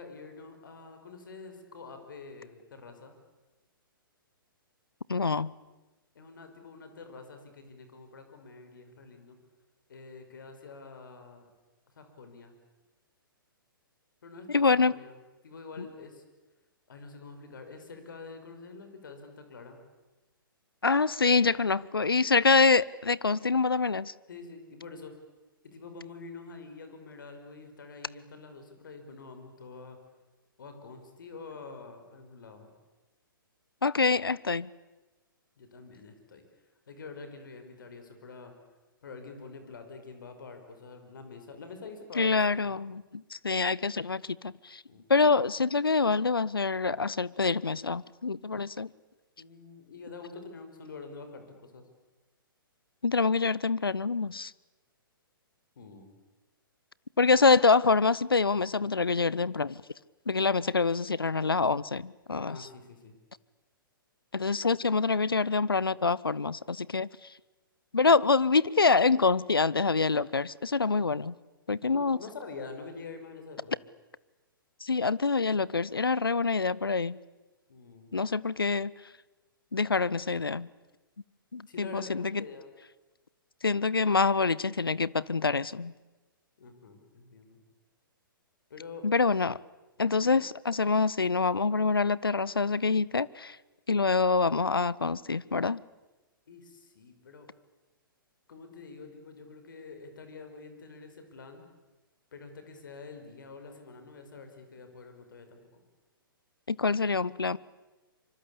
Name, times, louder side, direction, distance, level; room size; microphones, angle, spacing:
voice 1, 0.0-3.1 6.1-9.4 9.9-11.5 12.0-12.5 14.2-15.2 15.4-16.2 16.9-19.8 24.3-25.1 25.6-30.0 30.6-32.7 35.6-36.4 36.9-38.5 39.0-42.6 44.9-45.0 49.4-51.8 55.8-56.1 62.5-63.1 71.9-73.8 77.7-78.1 81.7-82.7 86.6-87.6 88.7-89.1 90.2-90.4 96.5-97.5 98.5-101.6 102.3-105.8, left 4 dB, 65° left, 5.6 m, -46 dB
voice 2, 5.1-5.5 14.5-14.9 15.8-15.9 20.8-24.1 33.8-34.7 42.2-44.8 45.1-48.9 53.0-54.5 57.2-59.8 60.3-62.6 64.3-67.3 67.9-71.3 71.7-72.2 74.8-77.2 78.1-78.9 79.7-80.7 81.5-82.4 83.6-85.9 89.0-89.6 90.0-93.6 93.9-95.8 106.7-107.6, left 4 dB, 85° left, 0.8 m, -26 dB
25.5 x 24.5 x 8.6 m
figure-of-eight pair, 120°, 12 cm